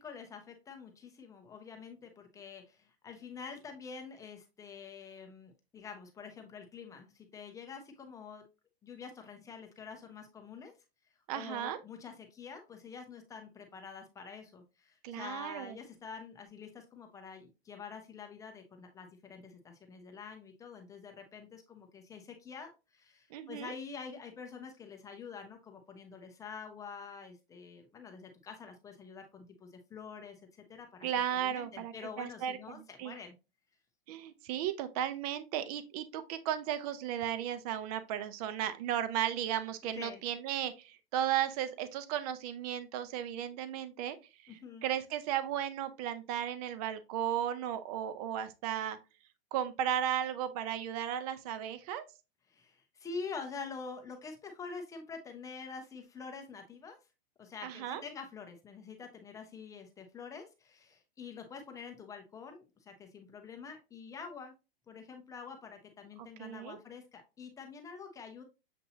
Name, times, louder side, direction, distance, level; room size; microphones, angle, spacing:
voice 1, 0.0-8.4 8.8-10.7 11.3-33.3 40.0-40.2 44.5-44.9 52.5-56.9 57.4-64.5 64.9-68.4, left 5 dB, 10° left, 0.6 m, -47 dB
voice 2, 11.3-11.8 15.0-15.8 23.3-23.7 31.0-33.2 34.1-44.2 44.4-49.0 49.5-52.0 57.6-58.0 66.2-66.8, right 10 dB, 40° right, 0.5 m, -35 dB
6.8 x 2.7 x 2.8 m
hypercardioid pair, 150°, 30 cm